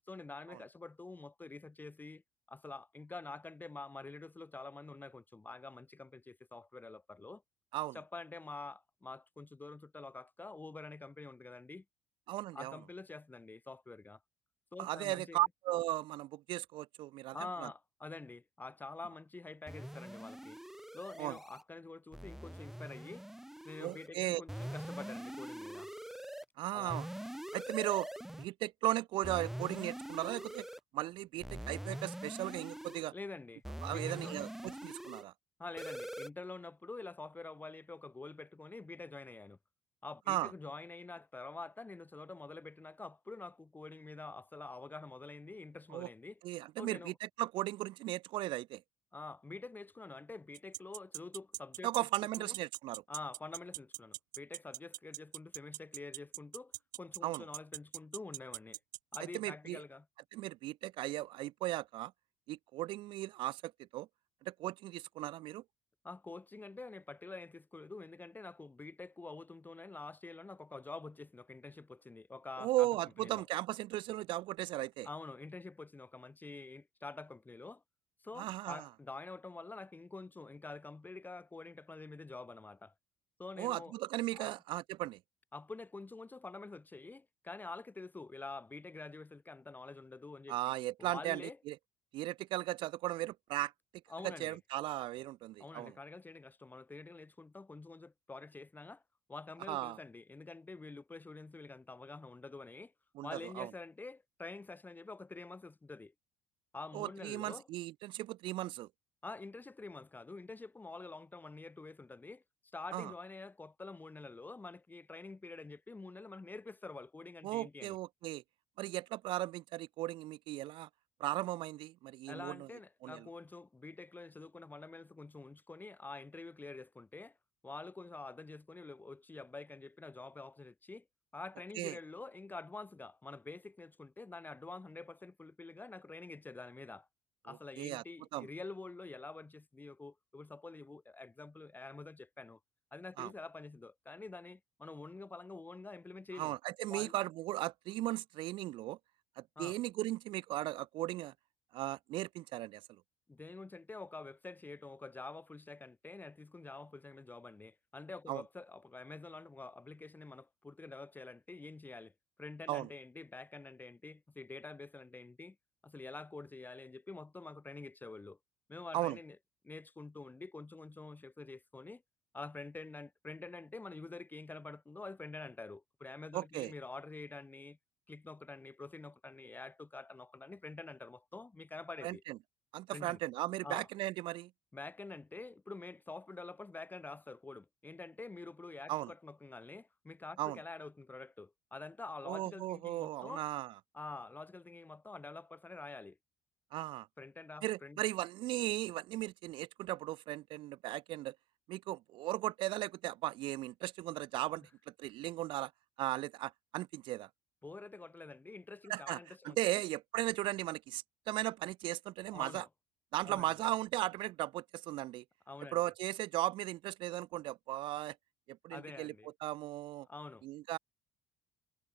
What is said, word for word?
So, నేను దాని మీద అవును. కష్టపడుతూ మొత్తం రిసర్చ్ చేసి, అసల ఇంకా నాకంటే మా మా రిలేటివ్స్‌లో చాలా మందున్నారు కొంచెం బాగా మంచి కంపెనీ చేసే సాఫ్ట్‌వేర్ డెవలపర్‌లు. అవును. చెప్పాలంటే మా మా కొంచెం దూరం చుట్టాలు ఒక అక్క ఊబర్ అనే కంపెనీ ఉంది గదండీ! అవునండి. ఆ అవును. కంపెనీలో చేస్తదండి సాఫ్ట్‌వేర్‌గా. సో, అదే. తను అదే. మంచి కార్లు మనం బుక్ జేసుకోవచ్చు. మీరదే ఆ! అంటున్నారు. అదండి. ఆ చాలా మంచి హై ప్యాకేజ్ ఇస్తారండి వాళ్ళకి. సో, నేను అవును. అక్కడి నుంచి కూడా చూసి ఇంకొంచెం ఇన్‌స్పైర్ అయ్యి, నేను ఓకే. బీటెక్‌లో కొంచెం కష్టపడ్డానండి కోడింగ్ మీద. ఆ! అలా. అయితే మీరు బీటెక్‌లోనే కోడ కోడింగ్ నేర్చుకున్నారా? లేకపోతే మళ్ళీ బీటెక్ అయిపోయాక స్పెషల్‌గా ఇంకా కొద్దిగా లేదండి. బాగా ఏదైనా బీటెక్‌లోనే. కోచింగ్ తీసుకున్నారా? ఆ! లేదండి. ఇంటర్‌లో ఉన్నప్పుడు ఇలా సాఫ్ట్‌వేర్ అవ్వాలి చెప్పి ఒక గోల్ పెట్టుకొని బీటెక్ జాయిన్ అయ్యాను. ఆ ఆ! బీటెక్ జాయిన్ అయిన తర్వాత నేను చదవటం మొదలుపెట్టినాక అప్పుడు నాకు కోడింగ్ మీద అసల అవగాహన మొదలైంది. ఇంట్రెస్ట్ మొదలైంది. ఓకే. అంటే సో, మీరు నేను బీటెక్‌లో కోడింగ్ గురించి నేర్చుకోలేదయితే. ఆ! బీటెక్ నేర్చుకున్నాను. అంటే బీటెక్‌లో చదువుతూ అంటే సబ్జెక్ట్ ఒక నేర్చుకుంటూ ఫండమెంటల్స్ నేర్చుకున్నారు. ఆ! ఫండమెంటల్స్ నేర్చుకున్నాను. బీటెక్ సబ్జెక్ట్స్ క్లియర్ చేసుకుంటూ, సెమిస్టర్ క్లియర్ చేసుకుంటూ, కొంచెం కొంచెం అవును. నాలెడ్జ్ పెంచుకుంటూ ఉండేవాడిని. అది అయితే మీ బీ ప్రాక్టికల్‌గా అయితే మీరు బీటెక్ అయ్య అయిపోయాక ఈ కోడింగ్ మీద ఆసక్తితో అంటే కోచింగ్ తీసుకున్నారా మీరు? ఆ! కోచింగ్ అంటే నేను పర్టిక్యులర్‌గా ఏం తీసుకోలేదు. ఎందుకంటే నాకు బీటెక్ అవుతుంటూనే లాస్ట్ ఇయర్‌లో నాకొక జాబ్ వచ్చేసింది. ఒక ఇంటర్న్‌షిప్ వచ్చింది. ఒక ఓహ్! స్టార్టప్ అద్భుతం. కంపెనీలో. Campus ఇంటర్వ్యూస్‌లో job కొట్టేసారయితే. అవును. ఇంటర్న్‌షిప్ వచ్చింది. ఒక మంచి స్టార్టప్ కంపెనీలో. సో, ఆహా! ఆహ్, జాయిన్ అవ్వటం వల్ల నాకు ఇంకొంచెం ఇంకా అది కంప్లీట్‌గా కోడింగ్ టెక్నాలజీ మీదే జాబ్ అన్నమాట. సో, ఓహ్! నేను అద్భుతం. కానీ మీకా ఆహ్, ఆ! చెప్పండి. అప్పుడు నాకు కొంచెం కొంచెం ఫండమెంటల్స్ వచ్చాయి. కానీ ఆళ్ళకి తెలుసు ఇలా బీటెక్ గ్రాడ్యుయేట్స్‌కి అంత నాలెడ్జ్ ఉండదు అని ఆ! చెప్పి ఎట్లా అంటే అండి వాళ్ళే థియ థియరిటికల్‌గా చదువుకోవడం వేరు. ప్రాక్టికల్‌గా అవునండి. చేయడం చాలా వేరుంటుంది. అవునండి. అవును. ప్రాక్టికల్ చేయడం కష్టం. మనం థియరిటికల్ నేర్చుకుంటాం. కొంచెం కొంచెం ప్రాజెక్ట్ చేసినాక మా కంపెనీ‌లో ఆ! తెలుసండి. ఎందుకంటే వీళ్ళు ఇప్పుడే స్టూడెంట్స్ వీళ్ళకి అంత అవగాహన ఉండదు అని. ఉండదు. వాళ్ళేం అవును. చేశారంటే ట్రైనింగ్ సెషన్ అని చెప్పి ఒక మూడు మంత్స్ ఉంటది. ఆ ఓహ్! మూడు మూడు నెలల్లో మంత్స్ ఈ ఇంటర్న్‌షిప్ మూడు మంత్స్. ఆ! ఇంటర్న్‌షిప్ మూడు మంత్స్ కాదు. ఇంటర్న్‌షిప్ మామూలుగా లాంగ్ టర్మ్ ఒక ఇయర్, రెండు ఇయర్స్ ఉంటది. స్టార్టింగ్ ఆ! జాయిన్ అయ్యే కొత్తలో మూడు నెలల్లో మనకి ట్రైనింగ్ పీరియడ్ అని చెప్పి మూడు నెలలు మనకు నేర్పిస్తారు వాళ్ళు కోడింగ్ అంటే ఏంటి ఓకే. అని. ఓకే. మరి ఎట్లా ప్రారంభించారు ఈ కోడింగ్ మీకు ఎలా ప్రారంభమైంది? మరి ఈ ఎలా మూడు ను అంటే మూడు నాకు నెలలు? కొంచెం బీటెక్‌లో నేను చదువుకున్న ఫండమెంటల్స్ కొంచెం ఉంచుకొని, ఆ ఇంటర్వ్యూ క్లియర్ చేసుకుంటే, వాళ్ళు కొంచెం అర్థం చేసుకొని వీళ్ళు వచ్చి ఈ అబ్బాయికి అని చెప్పి నాకు జాబ్ ఆపర్చునిటీ ఇచ్చి, ఆ ట్రైనింగ్ ఓకే. పీరియడ్‌లో ఇంకా అడ్వాన్స్‌గా మన బేసిక్ నేర్చుకుంటే దాన్ని అడ్వాన్స్ వంద శాతం ఫుల్‌ఫిల్‌గా నాకు ట్రైనింగ్ ఇచ్చారు దాని మీద. అసల ఓకే. ఏంటి అద్భుతం. రియల్ వరల్డ్‌లో ఎలా వర్క్ చేసిద్ది? ఒక ఇప్పుడు సపోజ్ ఇవు ఎగ్జాంపుల్ అమెజాన్ చెప్పాను. అది నాకు ఆ! తెలుసు ఎలా పనిచేసిద్దో. కానీ దాన్ని మనం ఓన్‌గా పలంగా ఓన్‌గా ఇంప్లిమెంట్ చేయలేం. అవును. అయితే మీకు వాళ్ళు ఆడ మూడు ఆ మూడు మంత్స్ ట్రైనింగ్‌లో ఆహ్, ఆ! దేని గురించి మీకు ఆడ ఆ కోడింగ్ ఆహ్, నేర్పించారండి అసలు? దేని గురించంటే ఒక వెబ్‌సైట్ చేయటం. ఒక జావా ఫుల్ స్టాక్ అంటే నేను తీసుకుంది జావా ఫుల్ స్టాక్ మీద జాబ్ అండి. అంటే ఒక అవును. వెబ్‌సై ఒక అమెజాన్ లాంటి ఒక అప్లికేషన్‌ని మనం పూర్తిగా డెవలప్ చేయాలంటే ఏం చేయాలి? ఫ్రంట్ ఎండ్ అవును. అంటే ఏంటి? బ్యాక్ ఎండ్ అంటే ఏంటి? అసలు ఈ డేటాబేస్ అంటే ఏంటి? అసలు ఎలా కోడ్ చేయాలి? అని చెప్పి మొత్తం మాకు ట్రైనింగ్ ఇచ్చేవాళ్ళు. మేము ఆ అవును. ట్రైనింగ్ నే నేర్చుకుంటూ ఉండి కొంచెం కొంచెం షిఫ్ట్ చేసుకొని ఆ ఫ్రంట్ ఎండ్ అం ఫ్రంట్ ఎండ్ అంటే మన యూజర్‌కి ఏం కనపడుతుందో అది ఫ్రంట్ ఎండ్ అంటారు. ఇప్పుడు అమెజాన్‌కి ఓకే. మీరు ఆర్డర్ చేయడాన్ని, click నొక్కడాన్ని, proceed నొక్కడాన్ని, add to cart అని నొక్కడాన్ని ఫ్రంట్ ఎండ్ అంటారు మొత్తం మీకు కనపడేది. Front end. అంతా ఫ్రంట్ ఎండ్. Front end. ఆ! మీరు ఆ! బ్యాక్ ఎండ్ ఏంటి మరి? బ్యాక్ ఎండ్ అంటే ఇప్పుడు main software developers back end రాస్తారు కోడ్. ఏంటంటే మీరిప్పుడు యాడ్ టు అవును. కార్ట్ నొక్కంగాల్నే మీ కార్ట్‌లోకి అవును. ఎలా యాడ్ అవుతుంది ప్రొడక్ట్. అదంతా ఆ లాజికల్ ఓహోహో! థింకింగ్ మొత్తం అవునా! ఆ! లాజికల్ థింకింగ్ మొత్తం ఆ డెవలపర్స్ అనే రాయాలి. ఆ! ఫ్రంట్ ఎండ్ రాసి మీరు ఫ్రంట్ మరి ఇవన్నీ, ఇవన్నీ మీరు చే నేర్చుకునేటప్పుడు ఫ్రంట్ ఎండ్, బ్యాక్ ఎండ్ మీకు బోర్ కొట్టేదా? లేకపోతే అబ్బా! ఏమి ఇంట్రెస్టింగ్ ఉందిరా జాబ్ అంటే ఇట్లా థ్రిల్లింగ్ ఉండాలా ఆహ్, లేదా ఆహ్, అనిపించేదా? బోర్ అయితే కొట్టలేదండి. ఇంట్రెస్టింగ్ చాలా ఇంట్రెస్టింగ్ అంటే ఉంటది. ఎప్పుడైనా చూడండి మనకి ఇష్టమైన పని చేస్తుంటేనే అవును. మజా. దాంట్లో అవునండి. మజా ఉంటే ఆటోమేటిక్ డబ్బొచ్చేస్తుందండి. ఇప్పుడు అవునండి. చేసే జాబ్ మీద ఇంట్రెస్ట్ లేదనుకోండి, అబ్బా! ఎప్పుడు అదే అండి. ఇంటికెళ్ళిపోతాము, అవును. ఇంకా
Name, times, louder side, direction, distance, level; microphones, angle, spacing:
voice 1, 0.1-2.2 2.5-7.4 7.9-11.8 12.5-14.2 14.7-15.4 17.3-20.6 20.9-23.2 23.6-25.9 26.7-27.0 33.1-34.5 35.6-39.6 40.0-46.4 46.8-47.1 49.1-51.9 52.4-52.6 53.1-56.7 57.0-58.8 59.1-60.1 66.0-72.9 73.2-73.4 75.0-77.8 78.2-82.9 83.4-83.9 84.3-84.5 85.5-90.7 91.0-91.6 94.1-94.6 95.6-99.0 99.3-102.9 103.2-106.1 106.7-107.7 109.2-112.4 112.7-118.0 122.3-127.4 127.6-131.1 131.3-137.1 137.4-142.6 142.9-146.6 146.9-147.1 149.6-149.8 153.3-162.1 162.4-165.6 165.8-168.4 168.7-169.4 169.6-172.0 172.3-177.8 178.1-182.2 182.9-183.2 183.6-183.9 184.7-193.4 193.9-196.2 197.2-198.0 207.6-209.6 212.3-212.7 213.2-213.6 215.5-215.8 218.7-219.3 220.1-220.4, left 3 dB, 20° left, 1.4 m, -48 dB
voice 2, 12.3-12.8 14.8-17.7 21.2-21.4 23.8-24.4 26.6-27.1 27.5-28.1 28.4-30.6 30.9-33.1 33.8-35.3 40.3-40.5 45.9-46.1 46.4-48.8 51.8-53.0 57.2-57.4 59.3-59.8 60.3-62.1 62.5-64.1 64.5-65.6 72.6-75.1 78.4-78.9 83.6-85.2 90.5-91.8 92.1-93.7 94.2-95.9 99.7-100.0 103.2-103.7 106.9-108.9 112.9-113.1 117.4-118.4 118.8-120.9 121.2-122.7 123.0-123.3 131.8-132.0 137.5-138.0 138.3-138.5 143.2-143.3 146.3-149.0 149.4-151.3 151.7-152.8 158.3-158.4 162.7-162.9 168.9-169.2 176.3-176.7 182.0-182.4 182.7-184.5 188.9-189.1 190.4-190.6 192.3-193.7 196.7-197.1 197.6-201.4 201.7-204.6 205.0-205.7 206.0-207.3 208.9-209.2 209.4-212.7 213.1-215.2 215.7-218.2 218.5-219.1 219.4-220.1 220.4-220.8, right 16 dB, 55° right, 0.4 m, -37 dB
sound 1, 19.7-21.6 22.1-24.1 24.5-26.4 26.9-28.5 29.2-30.8 31.4-33.1 33.6-35.2 35.8-36.3, right 1 dB, 5° right, 2.2 m, -44 dB
sound 2, 50.5-59.4, right 17 dB, 80° right, 0.8 m, -41 dB
hypercardioid pair, 60°, 10 cm